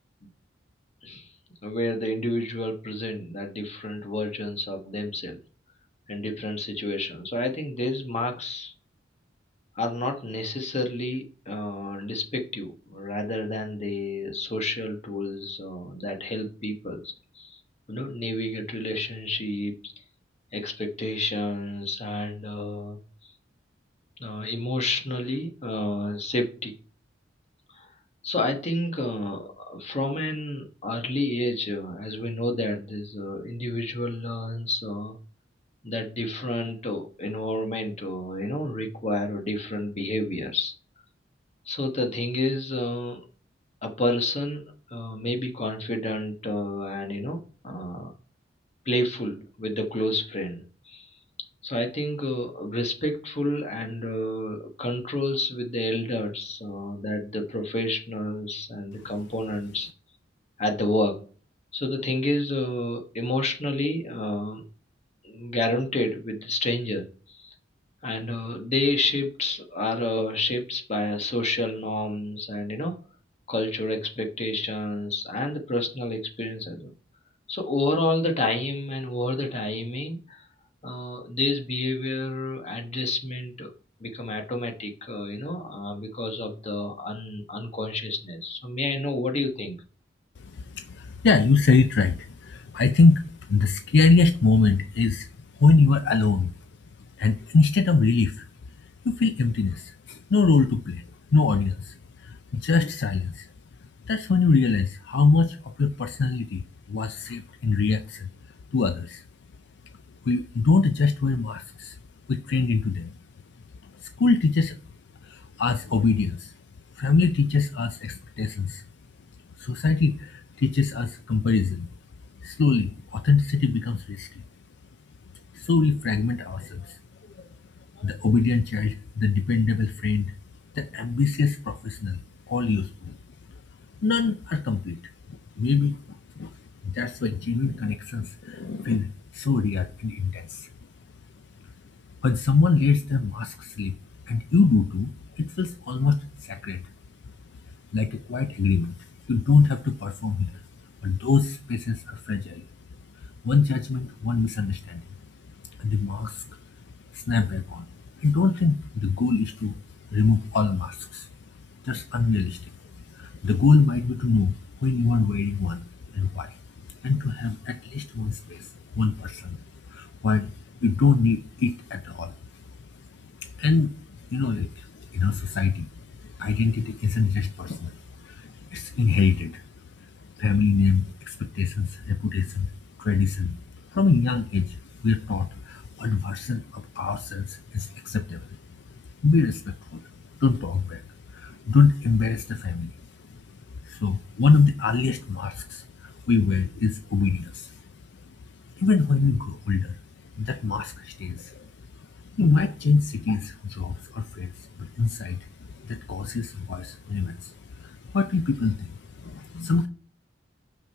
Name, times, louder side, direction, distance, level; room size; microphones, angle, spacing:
voice 1, 1.6-5.4 6.1-8.7 9.7-17.6 17.9-19.9 20.5-23.0 24.2-26.8 27.7-27.9 28.2-35.2 35.8-40.7 41.7-43.2 43.8-47.4 47.6-48.1 48.8-51.1 51.6-59.9 60.6-61.2 61.7-64.6 65.2-67.1 67.3-67.5 68.0-73.0 73.5-76.9 77.5-80.5 80.8-83.7 84.0-89.8, left 2 dB, 35° left, 1.2 m, -30 dB
voice 2, 90.4-96.5 97.2-98.5 98.8-101.0 101.3-103.5 104.1-108.3 108.7-109.3 110.2-112.0 112.3-113.2 113.8-114.8 115.2-116.5 116.9-118.8 119.6-121.9 122.4-124.4 125.5-127.0 127.4-127.5 127.9-130.3 130.7-132.2 132.5-133.2 134.0-136.6 136.8-140.7 141.6-141.7 142.2-144.0 144.2-146.9 147.9-150.6 151.0-152.7 153.1-155.1 155.8-156.7 157.1-161.3 161.8-193.4 193.8-197.9 198.3-198.4 198.7-209.9, left 4 dB, 65° left, 0.4 m, -24 dB
6.1 x 5.8 x 4.4 m
head